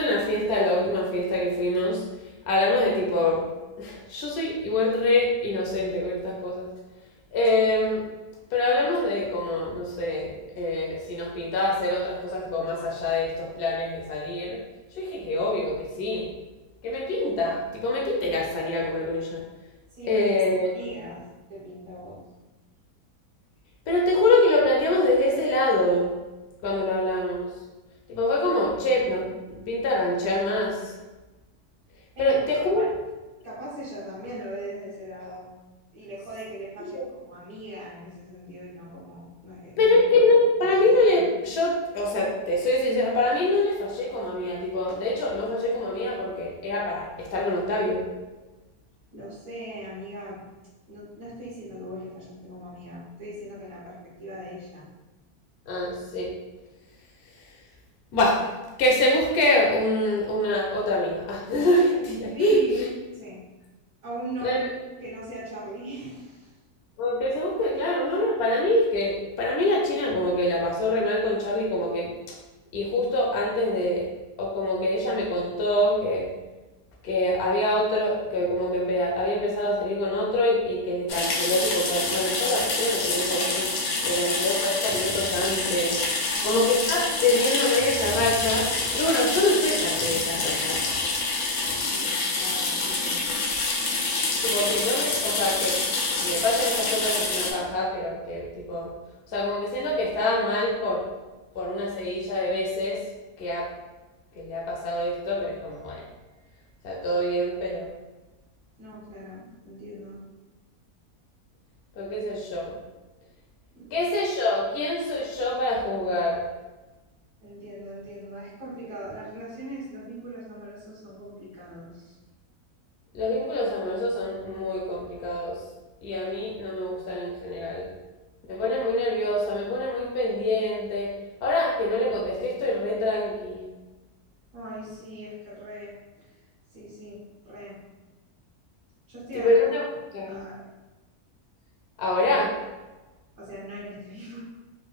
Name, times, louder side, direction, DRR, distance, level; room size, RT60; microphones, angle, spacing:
voice 1, 0.0-2.0 2.5-3.4 3.8-6.7 7.3-8.0 8.5-14.6 14.9-16.3 16.8-19.4 20.1-20.7 23.9-26.1 26.6-27.5 28.1-29.3 29.7-30.9 32.2-32.8 36.9-37.0 39.8-48.0 55.7-56.3 58.1-58.4 58.8-62.9 64.4-64.7 67.0-72.3 72.7-74.1 74.4-76.3 77.0-83.7 84.0-86.0 86.4-90.8 91.6-91.7 94.4-95.8 96.2-98.9 99.3-101.1 101.5-103.0 103.4-103.7 104.4-106.0 106.8-107.9 112.0-112.8 113.9-116.5 123.1-125.6 126.0-127.9 128.5-131.1 131.4-133.6 139.3-139.8 140.1-140.4 142.0-142.5, left 1 dB, 60° left, -2 dB, 0.7 m, -25 dB
voice 2, 19.9-22.2 32.2-32.9 33.4-35.5 35.9-39.9 49.1-50.4 50.9-54.9 62.3-62.8 63.1-63.4 64.0-64.7 65.0-66.5 86.3-86.6 91.9-93.3 108.8-110.2 113.7-113.9 117.4-122.2 134.5-136.4 136.7-137.8 139.1-139.8 140.2-140.6 143.3-144.4, right 1 dB, 65° right, -10 dB, 1.5 m, -40 dB
sound 1, 81.1-97.5, left 3 dB, 75° left, 1.1 m, -27 dB
4.7 x 2.1 x 2.4 m, 1.1 s
omnidirectional pair, 1.6 m